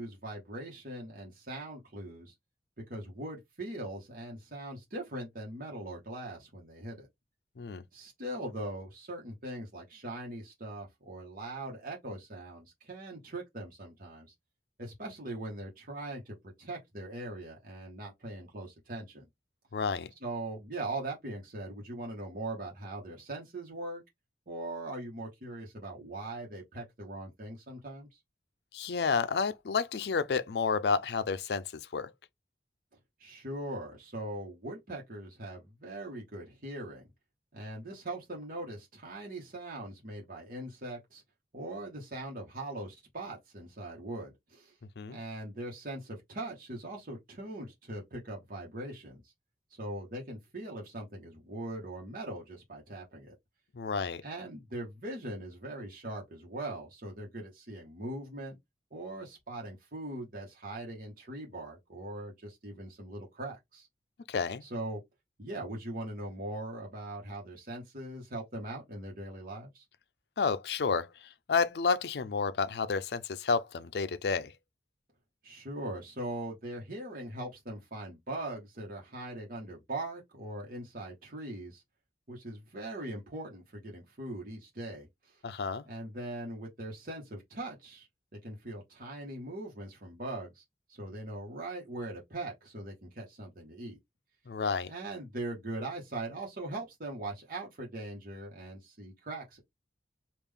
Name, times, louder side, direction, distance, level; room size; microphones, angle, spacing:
voice 1, 0.0-2.3 2.9-7.1 7.9-14.3 14.8-19.2 20.2-24.0 24.5-28.2 33.2-37.0 37.5-41.2 41.5-44.7 45.1-49.2 49.7-53.3 54.2-58.6 58.9-63.9 64.6-65.0 65.4-69.8 75.4-81.8 82.3-85.4 85.9-88.1 88.4-90.6 90.9-94.0 94.9-99.6, right 1 dB, 50° right, 1.1 m, -41 dB
voice 2, 19.7-20.1 28.7-32.1 45.0-45.2 53.7-54.2 64.3-64.6 70.4-74.5 85.4-85.8 94.5-94.9, left 5 dB, 65° left, 0.4 m, -30 dB
3.6 x 2.4 x 3.3 m
head